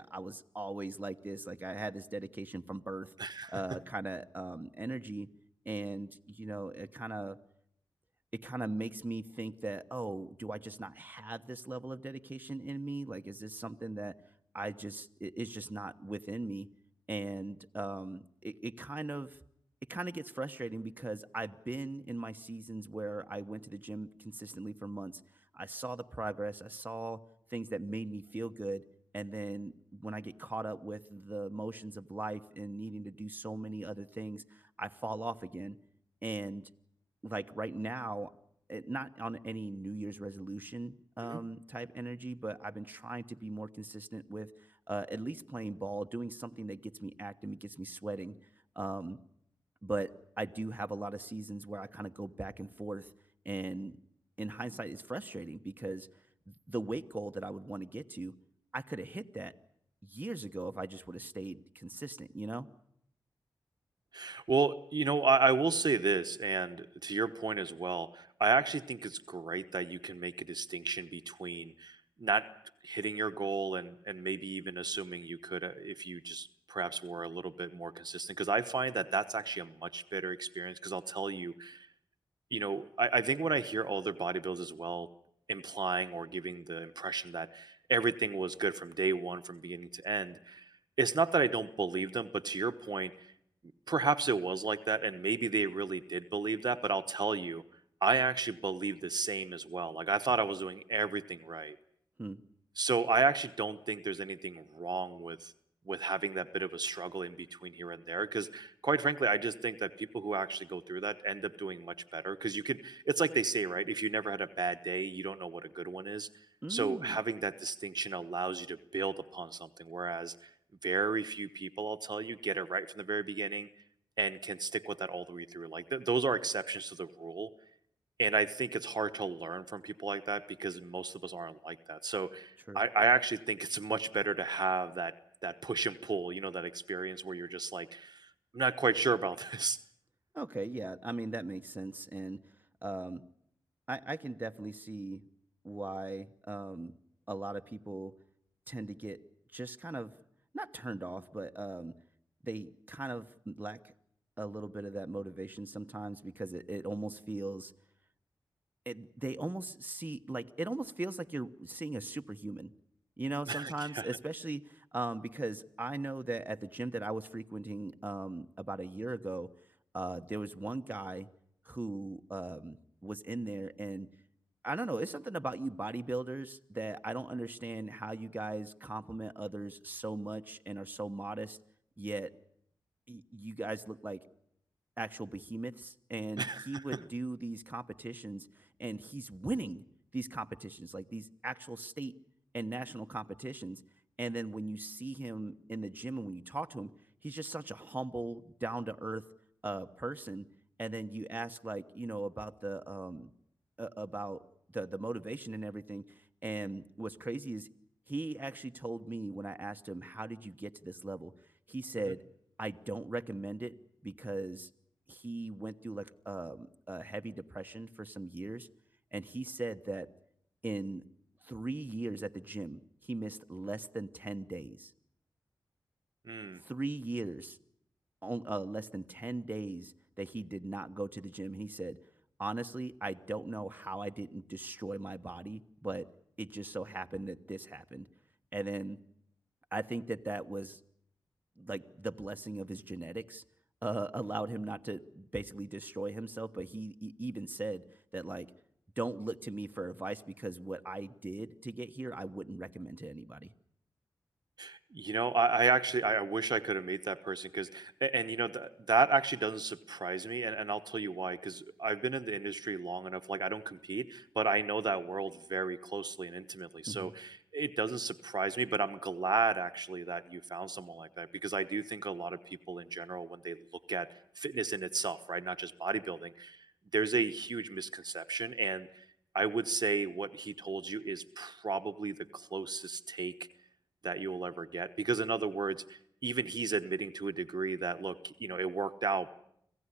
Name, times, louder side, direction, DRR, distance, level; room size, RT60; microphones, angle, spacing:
voice 1, 0.0-3.1 3.5-5.3 5.6-7.4 8.4-14.1 14.5-16.7 17.1-19.4 19.9-27.2 27.5-28.8 29.1-35.8 36.2-36.7 37.2-38.3 38.7-48.3 48.8-49.2 49.8-53.1 53.4-54.0 54.4-58.3 58.7-59.5 60.0-62.7 102.2-102.4 116.6-117.2 132.7-132.8 140.3-142.4 142.8-143.2 143.9-145.2 145.6-146.9 147.3-148.1 148.7-149.2 149.5-150.1 150.5-151.9 152.4-153.9 154.4-157.7 158.9-162.7 163.2-169.5 169.9-171.3 171.6-172.8 173.0-174.1 174.6-181.6 182.0-182.3 183.1-184.2 185.0-189.8 190.1-192.1 192.5-193.8 194.2-196.9 197.2-199.3 199.6-200.5 200.8-203.3 203.8-204.4 204.7-207.7 208.1-211.3 211.7-212.2 212.6-213.8 214.0-214.7 215.1-218.7 219.1-220.1 220.6-221.0 221.4-224.9 226.6-227.6 228.2-232.0 232.4-236.1 236.4-238.1 238.5-239.0 239.7-240.8 241.6-243.4 243.8-247.8 248.1-248.5 249.0-253.5 266.9-267.1, right 2 dB, 20° right, 7 dB, 1.1 m, -39 dB
voice 2, 3.2-3.6 41.2-41.4 64.1-72.5 72.8-81.9 82.5-85.1 85.5-93.3 93.9-97.6 98.0-101.8 102.8-105.5 105.9-116.3 116.7-120.5 120.8-123.7 124.2-127.5 128.2-135.1 135.4-139.8 163.5-164.1 186.4-186.8 226.2-226.6 254.6-273.6 273.9-276.7 276.9-279.1 279.3-283.3 284.0-289.3, right 4 dB, 50° right, 10 dB, 1.1 m, -33 dB
26.0 x 16.0 x 10.0 m, 0.73 s
cardioid pair, 55°, 9 cm